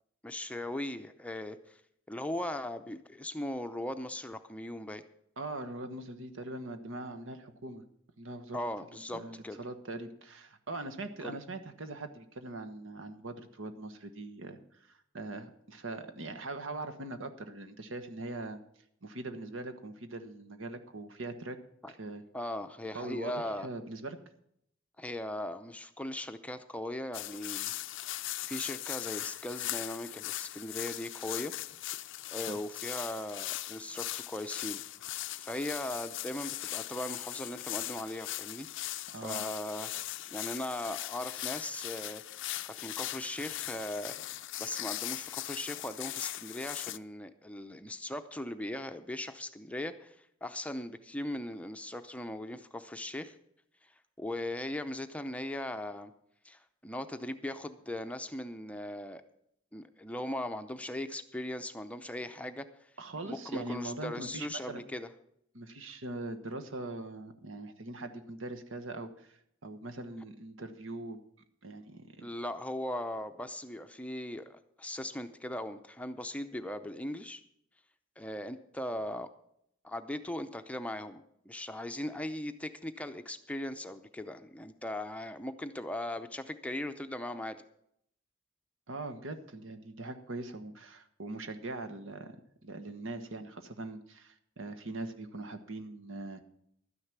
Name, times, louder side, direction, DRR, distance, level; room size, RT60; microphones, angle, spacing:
voice 1, 0.2-1.8 2.1-5.0 8.5-9.6 11.2-11.4 21.8-21.9 22.3-23.7 25.0-27.7 28.5-31.6 32.3-34.8 35.4-38.9 39.2-39.9 40.3-42.2 42.6-44.1 44.6-50.1 50.4-53.3 54.2-56.1 56.4-59.2 59.7-62.6 63.3-65.1 72.2-77.4 78.2-79.3 79.8-87.6, left 1 dB, 5° left, 8 dB, 0.6 m, -39 dB
voice 2, 5.4-7.8 8.2-8.6 8.9-18.6 19.0-21.6 21.9-22.2 22.9-24.2 32.5-32.6 39.1-39.5 63.0-64.8 65.5-71.2 71.6-72.2 88.9-92.4 92.6-96.4, right 2 dB, 75° right, 7 dB, 1.3 m, -41 dB
sound 1, 27.1-47.0, left 15 dB, 65° left, 0.5 m, -39 dB
12.5 x 9.9 x 6.0 m, 0.71 s
head